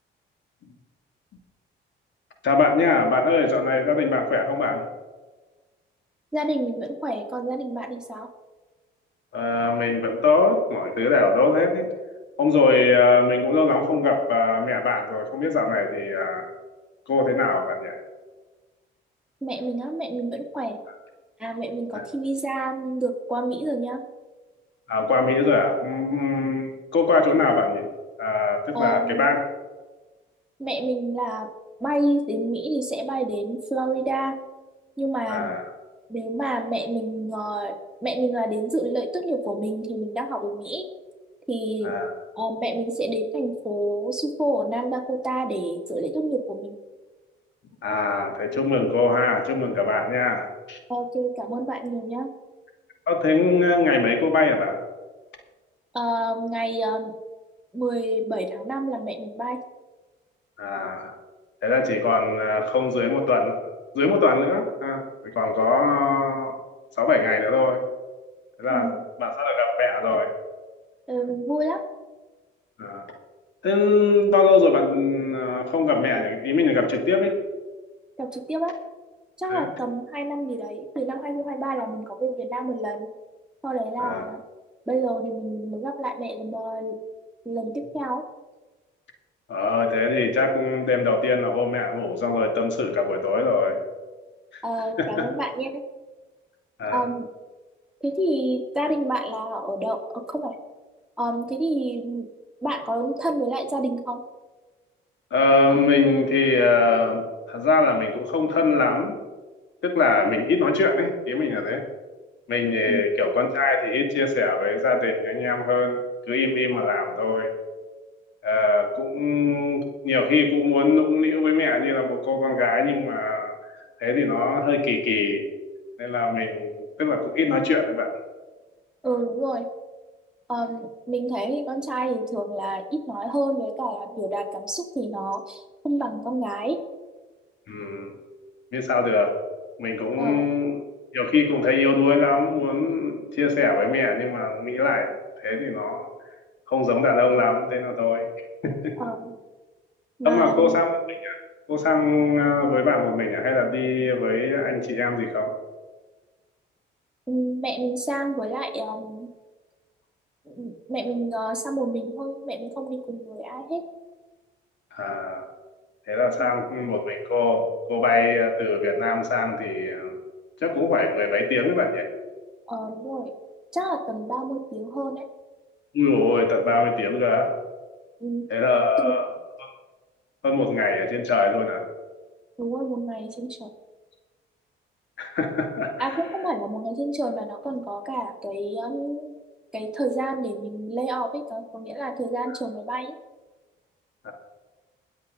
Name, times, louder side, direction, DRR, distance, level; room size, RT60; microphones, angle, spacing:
voice 1, 2.4-4.8 9.3-11.9 12.4-16.5 17.1-18.0 21.9-22.0 24.9-27.9 28.2-29.4 35.3-35.6 41.8-42.1 47.8-50.8 53.1-54.8 60.6-61.1 61.6-63.6 63.9-66.6 67.0-67.8 68.6-68.9 69.2-70.3 72.8-73.0 73.6-77.4 79.5-79.7 84.0-84.2 89.5-93.8 95.0-95.2 96.8-97.0 105.3-109.1 109.8-111.8 112.5-117.5 118.4-123.5 124.0-125.4 126.0-126.7 127.0-128.1 137.7-138.1 138.7-139.4 139.8-140.8 141.1-146.1 146.7-148.3 148.6-148.9 150.2-150.9 151.2-151.4 151.7-155.5 164.9-165.4 166.1-170.1 170.6-172.1 175.9-177.6 178.5-179.3 179.6-179.7 180.4-181.8 185.2-186.2 194.2-194.3, left 4 dB, 65° left, 4 dB, 2.5 m, -22 dB
voice 2, 6.3-8.3 19.4-20.8 21.4-24.0 28.7-29.3 30.6-31.5 31.8-34.4 35.0-35.5 36.1-37.8 38.0-40.9 41.5-41.9 42.4-46.7 50.9-52.3 55.9-57.1 57.7-59.6 68.7-69.0 70.1-70.2 71.1-71.8 78.2-78.8 79.4-83.1 83.6-84.4 84.9-87.0 87.4-88.2 94.6-95.8 96.9-97.3 98.0-100.6 101.2-102.3 102.6-104.2 112.9-113.0 129.0-129.7 130.5-136.8 140.2-140.5 149.0-149.3 150.2-150.8 157.3-159.3 160.5-163.8 166.4-166.6 172.7-173.3 173.7-175.3 178.2-178.5 179.0-179.2 182.6-183.7 186.0-189.3 189.7-193.2, right 1 dB, 5° right, 1 dB, 2.4 m, -28 dB
21.5 x 8.1 x 3.9 m, 1.2 s
cardioid pair, 90°, 20 cm